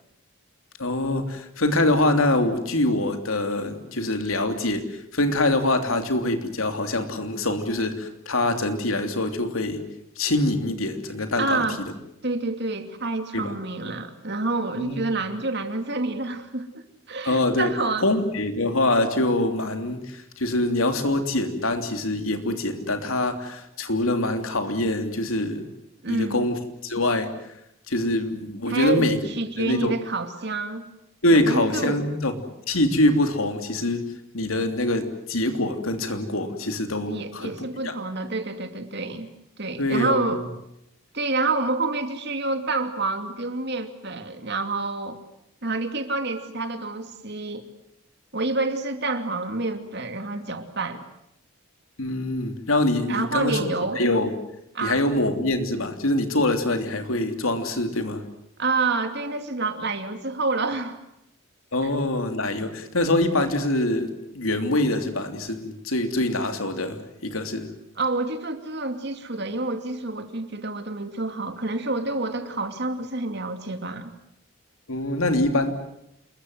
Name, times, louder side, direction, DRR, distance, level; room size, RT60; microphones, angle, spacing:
voice 1, 0.8-9.8 10.2-11.6 13.3-13.5 13.8-13.9 14.8-15.0 17.2-17.7 18.0-25.7 26.1-27.3 27.9-29.2 29.6-30.0 31.2-32.3 32.7-34.0 34.3-37.5 37.8-37.9 39.8-40.4 52.0-54.3 54.8-58.2 61.7-67.7 74.9-75.7, left 1 dB, 85° left, 6 dB, 3.0 m, -24 dB
voice 2, 11.4-11.8 12.2-18.1 26.0-26.5 28.7-30.9 31.3-32.0 37.1-39.3 39.6-40.4 41.1-45.2 45.6-47.7 48.3-51.0 53.1-54.0 54.7-55.0 58.6-61.0 68.0-74.1, right 3 dB, 55° right, 7 dB, 2.6 m, -28 dB
28.0 x 22.0 x 8.0 m, 0.78 s
head